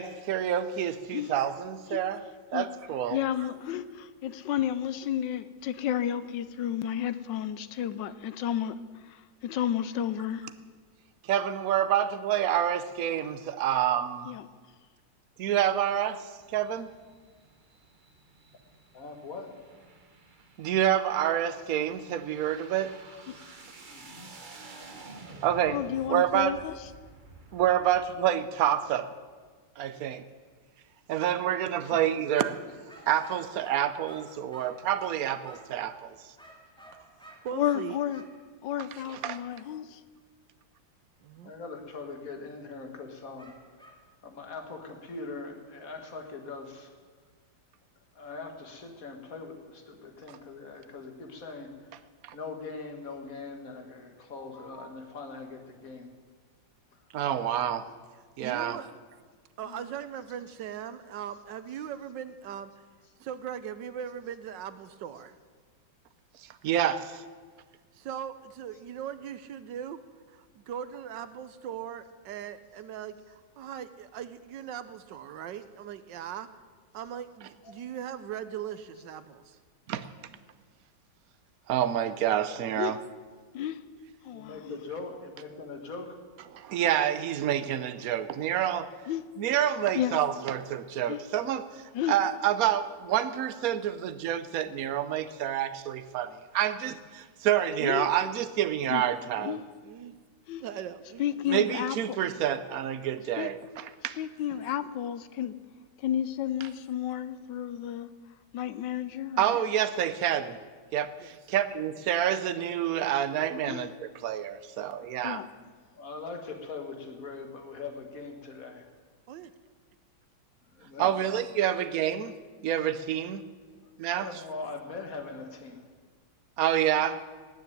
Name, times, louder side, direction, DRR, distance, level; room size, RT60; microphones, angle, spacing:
voice 1, 0.0-2.2 2.5-3.2 11.2-14.3 15.4-16.9 20.6-22.9 25.4-25.8 26.1-26.5 27.5-29.1 29.8-30.2 31.1-32.6 33.1-36.2 39.1-39.4 52.2-52.4 57.1-57.8 58.4-58.8 66.6-67.2 79.9-80.0 81.7-83.0 86.5-88.9 89.4-99.6 101.5-104.2 109.4-110.6 110.9-115.4 121.0-122.3 122.6-123.4 124.0-124.3 126.6-127.2, right 10 dB, 60° right, 12 dB, 1.1 m, -28 dB
voice 2, 3.1-8.8 9.0-10.5 14.3-14.5 23.3-23.4 25.7-26.8 37.5-38.2 38.6-40.0 59.7-59.8 82.7-83.0 83.5-83.8 84.2-84.8 89.1-89.3 89.9-90.1 91.1-91.2 91.9-92.2 97.8-98.1 98.9-99.0 99.4-99.6 100.5-100.6 101.2-102.2 103.4-103.5 104.2-105.5 106.0-108.1 108.5-109.6 113.7-114.0 115.2-115.5 121.0-121.1, left 10 dB, 80° left, 14 dB, 1.4 m, -32 dB
sound 1, 16.4-28.1, right 3 dB, 30° right, 1.1 m, -51 dB
voice 3, 18.9-19.5 23.9-24.3 41.4-43.5 44.2-46.9 48.2-51.9 52.3-56.1 58.5-58.8 77.8-77.9 84.3-86.2 115.9-118.9 120.7-121.3 124.1-125.8, left 4 dB, 50° left, 4 dB, 2.1 m, -41 dB
sound 2, 32.9-35.8 36.4-38.3 39.1-39.3 43.4-44.0, right 1 dB, ahead, 2.4 m, -52 dB
voice 4, 37.2-38.0 41.2-41.5 58.4-58.8 59.6-62.7 63.2-65.4 67.9-70.0 70.3-76.5 76.9-79.6 84.7-84.8 96.9-97.0 99.8-100.2 100.6-101.4 104.5-104.7 111.2-111.3 119.3-119.5, right 9 dB, 75° right, 13 dB, 1.4 m, -39 dB
18.5 x 7.2 x 9.3 m, 1.5 s
omnidirectional pair, 2.0 m